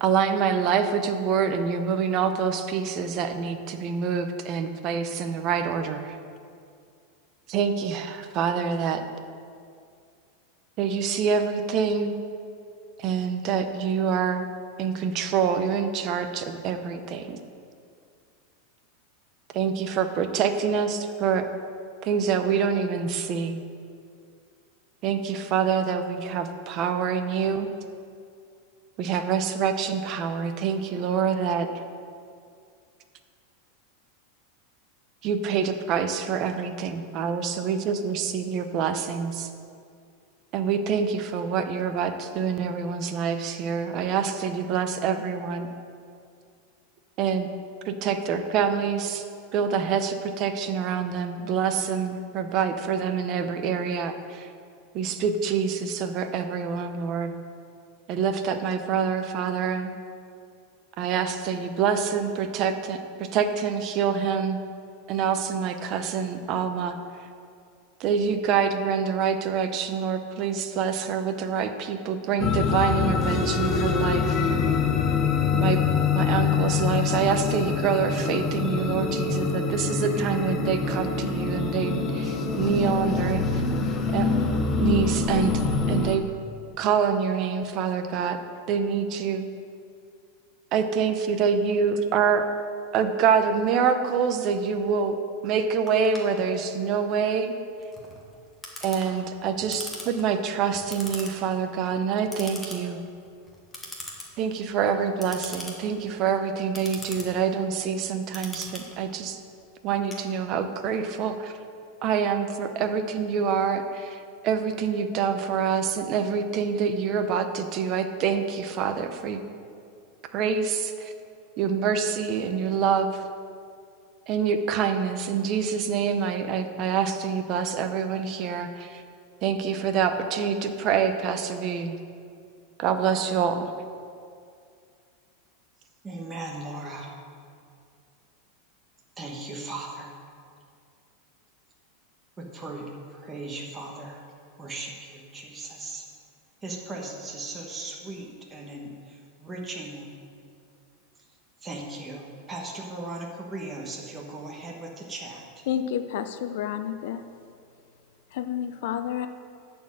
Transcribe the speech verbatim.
align my life with your word, and you're moving all those pieces that need to be moved and placed in the right order. Thank you, Father, that, that you see everything and that you are in control. You're in charge of everything. Thank you for protecting us for things that we don't even see. Thank you, Father, that we have power in you. We have resurrection power. Thank you, Lord, that you paid a price for everything, Father. So we just receive your blessings. And we thank you for what you're about to do in everyone's lives here. I ask that you bless everyone and protect their families, build a hedge of protection around them, bless them, provide for them in every area. We speak Jesus over everyone, Lord. I lift up my brother, Father. I ask that you bless him, protect him, protect him, heal him, and also my cousin, Alma, that you guide her in the right direction, Lord. Please bless her with the right people. Bring divine intervention in her life, my, my uncle's lives. I ask that you grow their faith in you, Lord Jesus, that this is the time when they come to you and they kneel on their knees and, and they call on your name, Father God. They need you. I thank you that you are a God of miracles, that you will make a way where there's no way. And I just put my trust in you, Father God, and I thank you. Thank you for every blessing. Thank you for everything that you do that I don't see sometimes, but I just want you to know how grateful I am for everything you are, everything you've done for us, and everything that you're about to do. I thank you, Father, for your grace, your mercy, and your love, and your kindness. In Jesus' name, I, I, I ask that you bless everyone here. Thank you for the opportunity to pray, Pastor V. God bless you all. Amen, Laura. Thank you, Father. We praise you, Father. Worship you, Jesus. His presence is so sweet and enriching. Thank you. Pastor Veronica Rios, if you'll go ahead with the chat. Thank you, Pastor Veronica. Heavenly Father,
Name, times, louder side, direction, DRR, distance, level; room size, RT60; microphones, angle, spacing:
voice 1, 0.0-6.2 7.5-9.0 10.8-12.2 13.0-14.5 14.8-17.4 19.5-21.4 22.0-23.6 25.0-27.7 29.0-31.7 35.2-39.5 40.5-45.7 47.2-47.5 47.8-49.2 49.5-54.5 54.9-57.3 58.1-59.9 61.0-64.6 65.1-67.0 68.0-74.6 75.5-75.8 76.1-83.6 84.1-84.4 84.8-85.5 85.9-86.3 86.8-88.4 88.7-89.5 90.7-92.5 92.9-95.2 95.4-97.5 98.8-103.1 104.4-109.4 109.8-111.5 112.0-119.4 120.3-121.1 121.6-123.2 124.3-129.0 129.4-132.0 132.8-133.7, right 6 dB, 35° right, 8 dB, 0.7 m, -26 dB
sound 1, 72.4-86.2, left 5 dB, 25° left, 0.7 m, -25 dB
Clock, 95.9-110.8, left 2 dB, 10° left, 1.3 m, -42 dB
voice 2, 136.0-137.1 139.2-140.1 142.4-144.2 144.6-146.0 146.6-150.1 151.6-155.6, right 2 dB, 15° right, -1 dB, 1.2 m, -38 dB
voice 3, 155.7-157.2 158.3-159.3, left 10 dB, 70° left, 9 dB, 0.5 m, -30 dB
11.0 x 4.5 x 7.4 m, 2.3 s
supercardioid pair, 155°, 0 cm